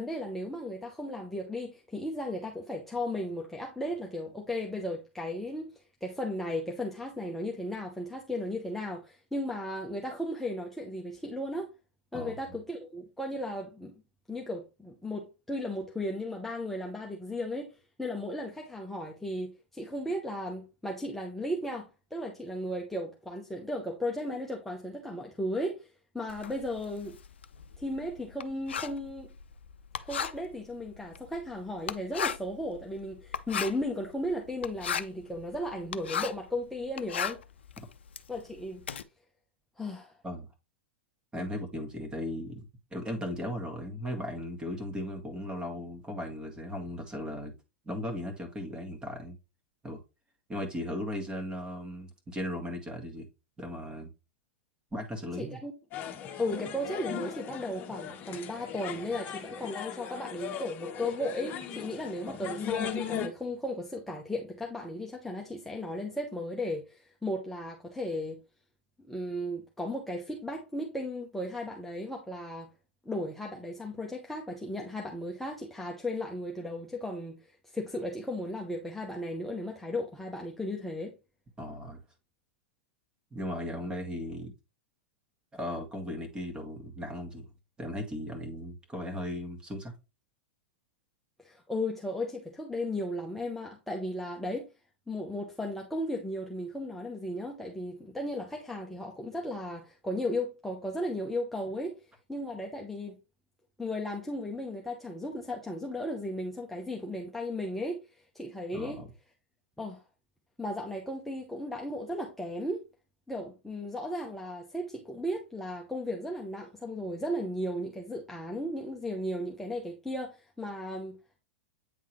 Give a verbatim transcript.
Vấn đề là nếu mà người ta không làm việc đi thì ít ra người ta cũng phải cho mình một cái update là kiểu ok bây giờ cái cái phần này, cái phần task này nó như thế nào, phần task kia nó như thế nào. Nhưng mà người ta không hề nói chuyện gì với chị luôn á. Ờ, Người ta cứ kiểu coi như là như kiểu một tuy là một thuyền nhưng mà ba người làm ba việc riêng ấy. Nên là mỗi lần khách hàng hỏi thì chị không biết là mà chị là lead nha, tức là chị là người kiểu quán xuyến, tức là kiểu project manager quán xuyến tất cả mọi thứ ấy. Mà bây giờ teammate thì không không không update gì cho mình cả, xong khách hàng hỏi như thế rất là xấu hổ, tại vì mình đến mình còn không biết là team mình làm gì thì kiểu nó rất là ảnh hưởng đến bộ mặt công ty ấy, em hiểu không? Và chị Vâng. Em thấy một điều chị thì em em từng trải qua rồi. Mấy bạn kiểu trong team em cũng lâu lâu có vài người sẽ không thật sự là đóng góp gì hết cho cái dự án hiện tại. Ừ. Nhưng mà chị thử raise an um, general manager cho chị để mà bác nó xử lý. chị đang ừ cái project này mới chỉ bắt đầu khoảng tầm ba tuần nên là chị vẫn còn đang cho các bạn ấy kiểu một cơ hội ấy. Chị nghĩ là nếu mà tuần sau mà chị thấy không không có sự cải thiện từ các bạn ấy thì chắc chắn là chị sẽ nói lên sếp mới để một là có thể ừm, có một cái feedback meeting với hai bạn đấy, hoặc là đổi hai bạn đấy sang project khác và chị nhận hai bạn mới khác. Chị thà train lại người từ đầu, chứ còn thực sự là chị không muốn làm việc với hai bạn này nữa nếu mà thái độ của hai bạn ấy cứ như thế. Ờ, nhưng mà dạo gần đây thì ờ, công việc này kia độ nặng không chị? Tại em thấy chị dạo này có vẻ hơi xuống sắc. Ôi trời ơi, chị phải thức đêm nhiều lắm em ạ. Tại vì là đấy, một, một phần là công việc nhiều thì mình không nói làm gì nhá. Tại vì tất nhiên là khách hàng thì họ cũng rất là có nhiều yêu có có rất là nhiều yêu cầu ấy. Nhưng mà đấy, tại vì người làm chung với mình người ta chẳng giúp chẳng giúp đỡ được gì mình, xong cái gì cũng đến tay mình ấy. Chị thấy Ờ, ờ, mà dạo này công ty cũng đãi ngộ rất là kém. Kiểu ừm, rõ ràng là sếp chị cũng biết là công việc rất là nặng, xong rồi rất là nhiều những cái dự án, những nhiều nhiều những cái này cái kia, mà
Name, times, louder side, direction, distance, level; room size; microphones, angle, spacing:
voice 1, 0.0-11.7 12.1-13.9 14.3-17.7 18.0-25.9 26.1-27.2 27.8-29.3 30.0-37.4 38.3-38.8 39.8-40.1 55.4-55.7 56.4-68.4 69.1-72.7 73.0-81.1 91.4-94.7 95.1-102.0 102.3-103.2 103.8-109.0 109.8-110.0 110.6-112.8 113.3-121.4, left 1 dB, 5° left, 0.9 m, -35 dB
Writing, 26.3-36.5 36.8-39.0, left 8 dB, 70° left, 0.5 m, -36 dB
voice 2, 41.3-42.7 42.9-47.5 47.9-49.4 49.8-50.0 50.5-53.3 53.6-54.1 54.9-55.6 62.3-62.4 81.6-82.0 83.3-84.5 85.5-87.5 87.8-89.9 108.7-109.1, left 1 dB, 15° right, 1.8 m, -37 dB
sound 1, 55.9-63.3, left 8 dB, 35° left, 1.0 m, -38 dB
8.6 x 3.7 x 3.1 m
figure-of-eight pair, 100°, 6 cm